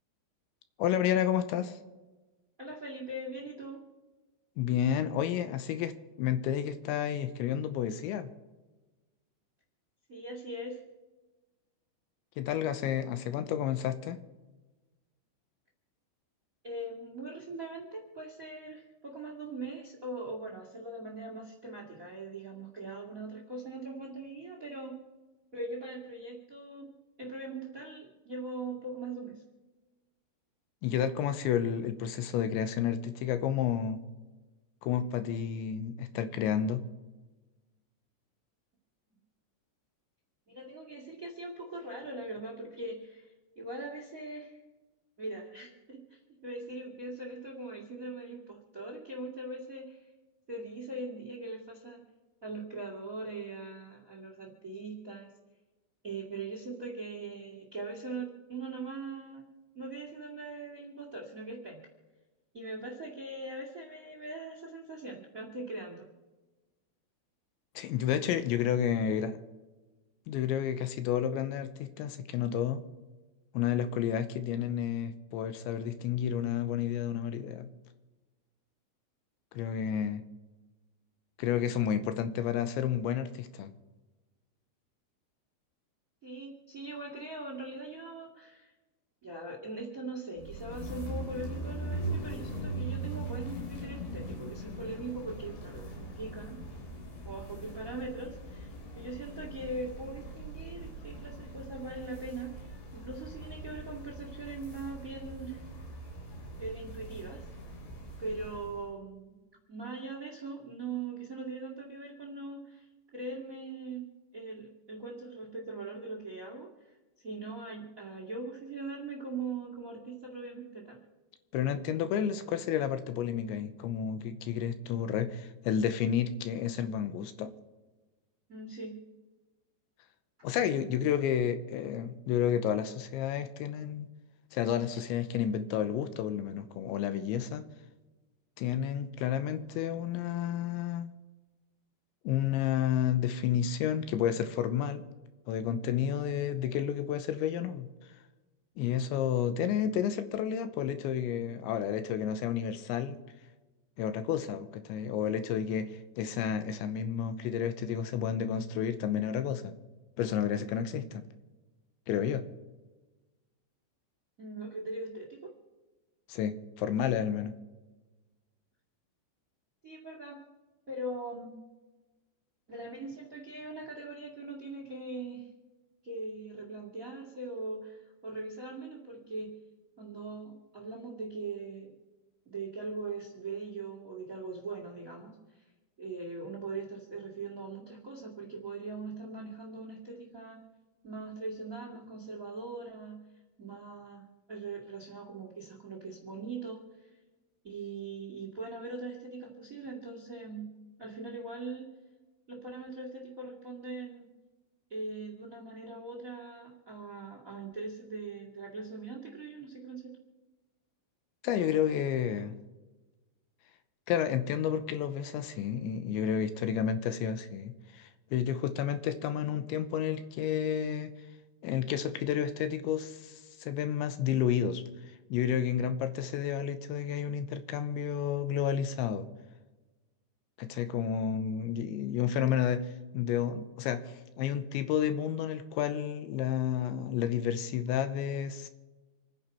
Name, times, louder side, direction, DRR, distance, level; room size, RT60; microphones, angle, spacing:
voice 1, 0.8-1.8 4.6-5.9 6.2-8.3 12.4-14.2 30.8-34.0 34.8-36.8 67.8-69.4 70.3-72.8 73.5-77.7 79.5-80.2 81.4-83.7 121.5-127.5 130.4-134.1 134.5-137.6 138.6-141.1 142.2-145.0 145.5-147.9 148.8-153.2 154.0-159.8 160.2-161.3 162.1-162.4 166.3-167.5 211.4-212.6 214.1-221.2 221.6-229.3 230.6-238.7, left 9 dB, 80° left, 10 dB, 3.1 m, -31 dB
voice 2, 2.6-3.8 10.1-10.8 16.6-25.0 25.5-26.9 27.2-29.4 40.5-44.6 45.2-50.1 50.5-52.0 52.4-55.3 56.0-61.8 62.5-66.1 86.2-88.7 89.2-96.6 97.2-102.5 102.9-105.6 106.6-107.5 108.2-109.3 109.7-121.0 128.5-129.0 164.4-165.5 169.8-170.4 170.9-171.5 172.7-175.5 176.0-179.5 180.0-181.9 182.5-185.6 186.0-190.6 191.0-193.2 193.6-196.8 197.6-200.7 201.0-201.9 202.5-204.3 204.9-210.1, right 3 dB, 35° right, 1 dB, 1.3 m, -41 dB
sound 1, 90.4-108.9, right 1 dB, 65° left, 5.6 m, -41 dB
28.5 x 9.8 x 4.5 m, 1.2 s
omnidirectional pair, 5.4 m